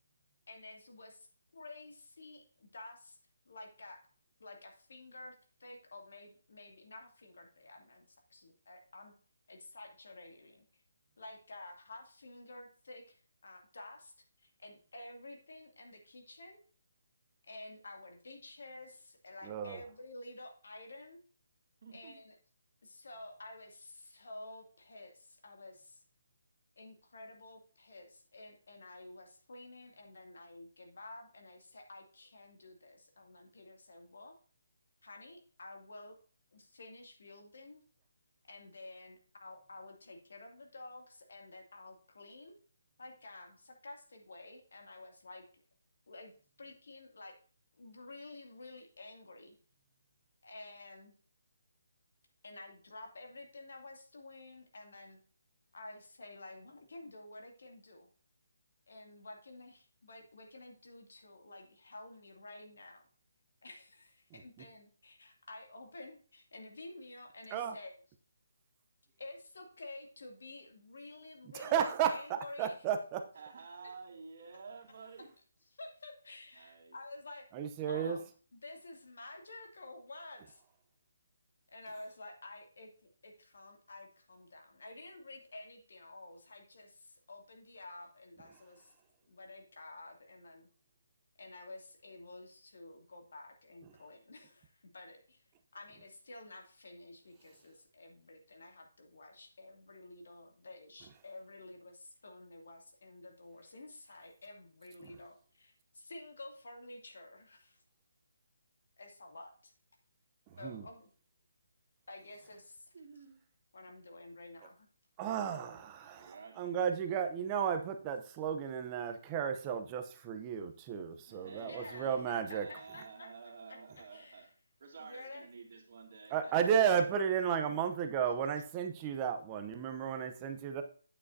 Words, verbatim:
and it was crazy dust, like a like a finger thick, or maybe maybe not a finger thick. I'm, I'm actually I'm exaggerating, like a half finger thick uh, dust, and everything in the kitchen, and our dishes, and like Oh, every little item. And so I was so pissed. I was incredible pissed, and and I was cleaning, and then I gave up, and I said I can't do this. And then Peter said, well, honey, I will finish building, and then I'll, I will take care of the dogs, and then I'll clean, like a sarcastic way. And I was like like freaking, like really really angry. and and I drop everything I was doing, and then I say like what I can do, what I can do, and what can I what what can I do to like help me right now. And then I open in a Vimeo, and I oh, said it's okay to be really really angry. Uh-huh, yeah, buddy. Nice. I was like, are you oh, serious? this is magic or what? And I was like, I it it calm I calmed down. I didn't read anything else. I just opened the app, and that was what I got, and then and I was able to go back and clean. But it, I mean, it's still not finished because it's everything. I have to wash every little dish, every little spoon that was in the doors, inside every little single furniture. It's a lot. So um, I guess it's what I'm doing right now. All Ah, right. I'm glad you got. You know, I put that slogan in that carousel just for you too. So that was real Yeah. magic. Rosario's gonna Good. need this one day. I, I did. I put it in like a month ago when I sent you that one. You remember when I sent you that?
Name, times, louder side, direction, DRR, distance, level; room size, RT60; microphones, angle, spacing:
voice 1, 0.5-1.3 1.5-3.2 3.5-4.0 4.4-8.0 8.3-9.1 9.5-10.8 11.2-13.2 13.4-16.6 17.5-21.2 21.9-22.3 22.8-26.0 26.8-34.3 35.0-36.2 36.5-37.8 38.5-42.6 43.0-45.4 46.1-46.3 46.6-47.3 47.7-49.6 50.4-51.2 52.4-55.2 55.7-58.1 58.9-63.0 63.6-67.9 69.2-72.7 75.7-77.5 77.9-80.6 81.7-88.9 89.3-90.7 91.4-95.4 95.7-107.8 109.0-109.7 110.6-111.1 112.1-112.8 113.7-114.9 121.3-123.8 124.1-124.5 125.0-125.5 130.3-130.5, left 2 dB, 70° left, 3 dB, 2.5 m, -51 dB
voice 2, 19.5-19.8 64.3-64.4 67.5-67.7 71.5-73.2 77.5-78.2 110.6-110.8 115.2-122.7 126.3-130.8, right 8 dB, 15° right, 7 dB, 0.7 m, -33 dB
voice 3, 21.8-22.2 73.3-75.3 76.5-77.0 110.5-110.8 112.9-113.4 116.1-116.8 121.3-124.5 124.8-127.1 127.5-127.7, right 5 dB, 45° right, -1 dB, 2.6 m, -52 dB
8.8 x 7.5 x 2.7 m, 0.41 s
hypercardioid pair, 170°, 0 cm